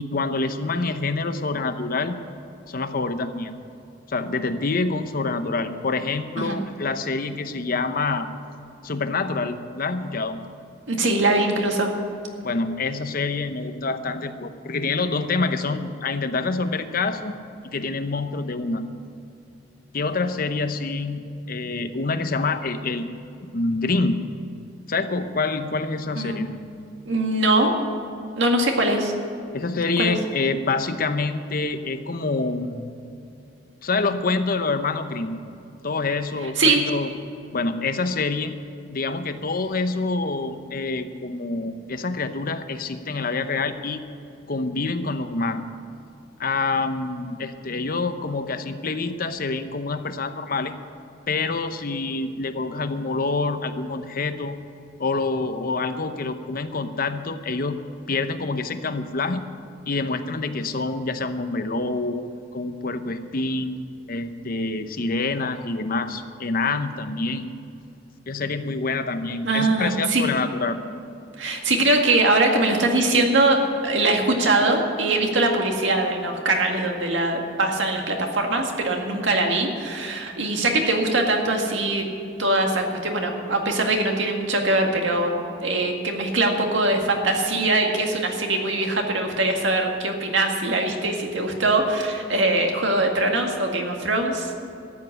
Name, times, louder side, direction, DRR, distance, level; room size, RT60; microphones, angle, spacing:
voice 1, 0.0-2.2 2.7-3.5 4.1-8.3 8.8-10.4 12.4-17.4 17.7-18.8 19.9-23.1 23.5-24.2 24.9-26.5 29.5-32.9 33.8-35.4 35.8-37.1 37.5-38.6 38.9-44.0 44.5-45.6 46.4-50.7 51.3-54.6 55.0-57.8 58.1-59.4 59.9-62.3 62.5-63.8 64.1-67.5 68.3-70.8, left 3 dB, 50° left, 9 dB, 0.8 m, -26 dB
voice 2, 10.9-11.9 26.2-26.5 27.1-27.7 28.4-29.1 30.0-30.1 36.6-36.8 69.4-70.3 71.4-82.1 82.4-85.3 85.6-94.5, right 2 dB, 85° right, 2 dB, 2.0 m, -22 dB
13.5 x 7.9 x 9.8 m, 2.6 s
head